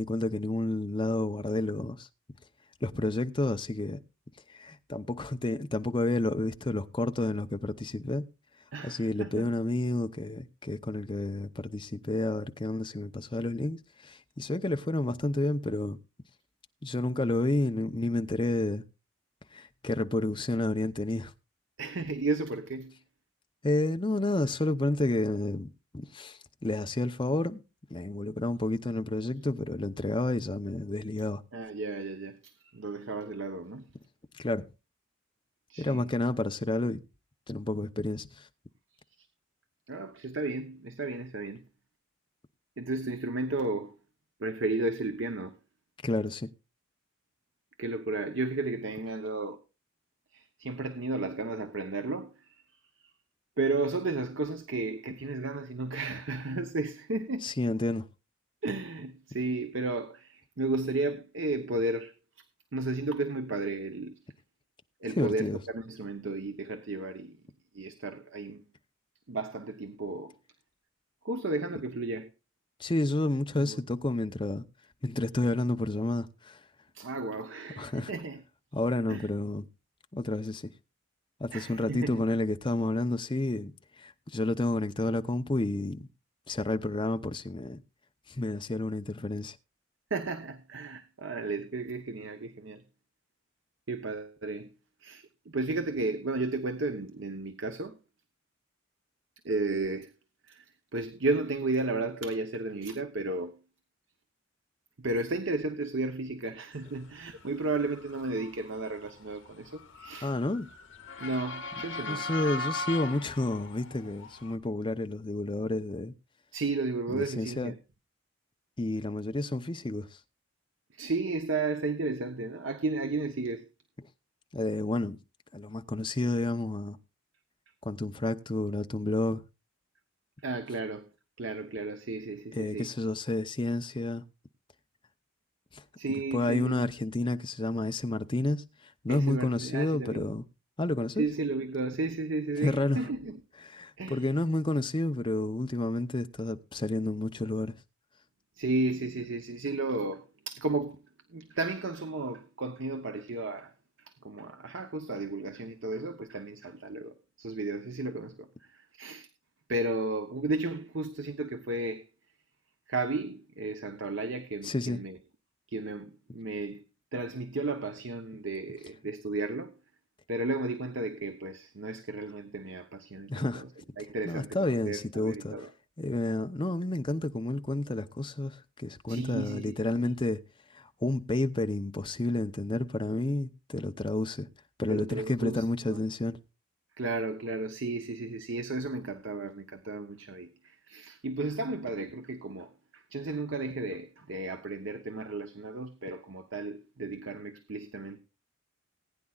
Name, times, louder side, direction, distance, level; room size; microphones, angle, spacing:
voice 1, 0.0-2.1 2.8-4.0 4.5-8.2 8.8-16.0 16.8-18.8 19.5-21.3 23.6-27.6 27.9-31.4 34.3-34.7 35.8-37.0 37.5-38.5 46.0-46.5 57.4-58.1 65.2-65.6 72.8-74.6 75.0-76.6 77.8-78.1 78.7-79.6 80.1-80.7 81.4-83.7 84.0-86.1 86.5-87.8 88.3-89.6 110.2-110.7 112.1-116.1 117.1-117.7 118.8-120.1 124.5-125.2 125.5-127.0 127.8-129.4 132.5-134.2 135.7-135.8 136.3-140.4 140.8-141.2 142.6-143.0 143.6-147.7 164.6-165.0 173.3-173.6 174.2-175.5 176.0-180.4 180.7-184.5 184.8-186.4, left 2 dB, 25° left, 0.7 m, -30 dB
voice 2, 8.7-9.5 21.8-23.0 31.5-33.9 35.7-36.1 39.2-39.3 39.9-41.6 42.8-44.0 44.4-45.5 47.8-49.6 50.3-52.6 53.6-57.5 58.6-62.1 62.7-64.1 65.0-67.4 67.7-68.6 69.3-70.3 71.2-72.3 73.6-73.8 76.9-78.4 79.1-79.3 81.5-82.2 90.1-92.8 93.9-94.8 95.0-95.3 95.5-97.9 99.4-100.1 100.5-100.6 100.9-103.6 105.0-110.3 111.2-112.2 116.5-117.7 120.9-123.7 130.4-131.1 131.4-132.9 136.0-136.8 139.1-140.2 141.2-143.4 144.0-144.3 148.6-151.0 151.3-153.7 154.2-159.3 159.7-162.0 162.9-165.2 165.7-166.8 167.1-169.7 170.3-173.7 174.0-175.7 179.1-180.2 184.9-186.0 187.0-198.2, right 2 dB, 65° right, 0.9 m, -33 dB
Motor vehicle (road) / Siren, 107.3-114.6, left 2 dB, 65° left, 1.9 m, -39 dB
19.5 x 9.9 x 2.4 m
head